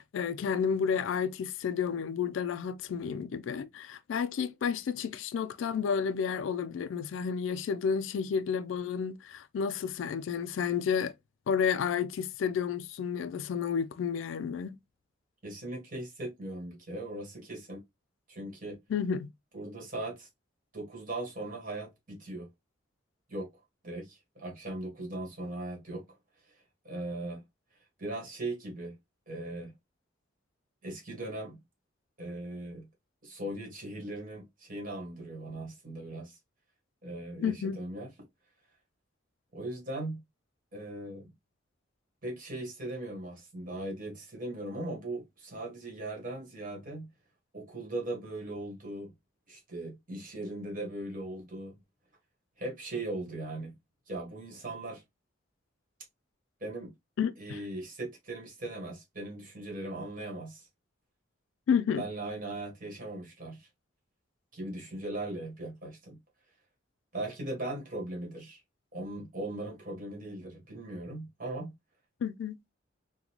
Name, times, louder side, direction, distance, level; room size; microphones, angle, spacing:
voice 1, 0.0-11.1 11.5-14.8 18.9-19.3 37.4-37.8 57.2-57.6 61.7-62.0 72.2-72.6, left 7 dB, 75° left, 0.3 m, -31 dB
voice 2, 15.4-17.8 18.3-18.8 19.5-20.3 20.7-22.5 23.3-26.0 26.8-27.4 28.0-28.9 29.3-29.7 30.8-31.6 32.2-32.9 33.2-36.4 37.0-38.1 39.5-40.2 40.7-41.3 42.2-47.1 47.5-49.1 49.5-51.8 52.6-53.7 54.1-55.0 56.6-56.9 57.4-60.7 62.0-63.7 64.5-66.2 67.1-68.6 68.9-71.7, right 2 dB, 45° right, 1.5 m, -39 dB
3.8 x 2.2 x 2.9 m
head